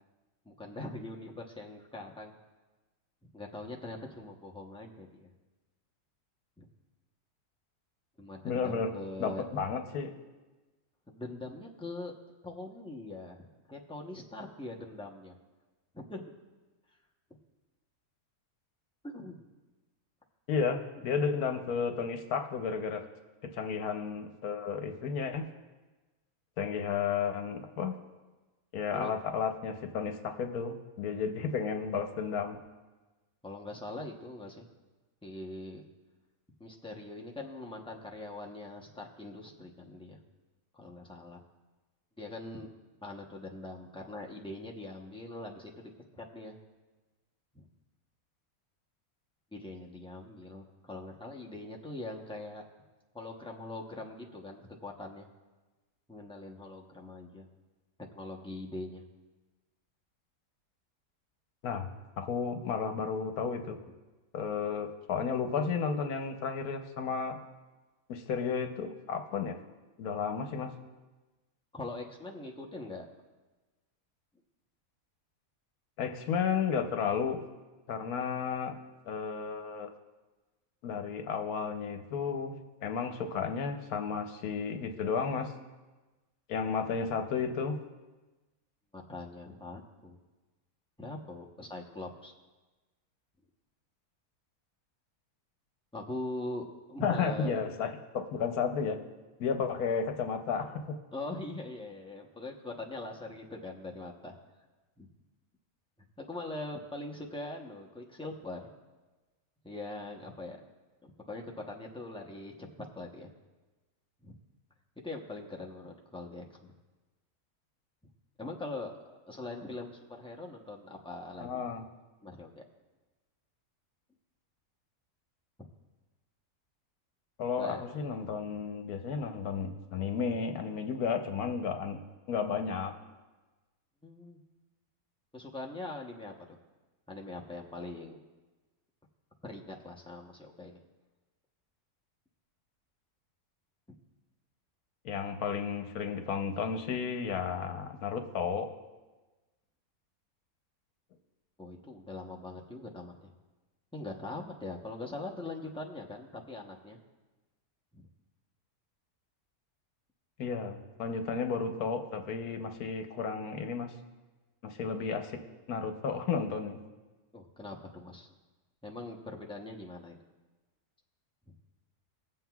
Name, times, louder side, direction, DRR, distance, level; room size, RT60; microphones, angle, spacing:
voice 1, 0.5-2.4 3.3-5.3 6.6-6.7 8.2-9.7 11.1-12.1 12.4-15.4 15.9-16.2 19.0-19.4 28.9-29.1 33.4-34.7 35.2-35.8 36.6-40.2 40.7-41.4 42.2-42.7 43.0-46.6 47.5-47.6 49.5-52.6 53.1-55.3 56.1-57.5 58.1-59.0 71.7-73.1 88.9-90.2 91.0-92.3 95.9-97.6 101.1-104.4 105.0-105.1 106.2-108.7 109.6-110.6 111.0-113.3 114.2-114.4 115.0-116.7 118.4-118.9 119.3-121.7 122.2-122.6 127.6-127.8 134.0-134.4 135.3-136.3 137.1-138.2 139.4-140.8 151.6-153.3 153.9-157.0 157.9-158.1 167.3-168.3 168.8-170.2, left 2 dB, 5° left, -1 dB, 0.5 m, -42 dB
voice 2, 8.4-8.9 9.2-10.1 20.5-23.0 23.5-25.4 26.6-27.9 28.7-32.6 61.6-61.9 62.2-63.8 64.3-67.4 68.1-69.6 70.0-70.7 76.0-77.4 77.9-78.7 79.0-79.9 80.8-85.5 86.5-87.8 97.0-97.9 98.1-99.0 99.4-100.8 121.4-121.8 127.4-132.0 132.3-132.9 145.0-148.7 160.4-163.9 164.6-165.4 165.7-166.8, left 6 dB, 85° left, 6 dB, 1.2 m, -33 dB
21.5 x 7.6 x 2.3 m, 1.2 s
omnidirectional pair, 1.6 m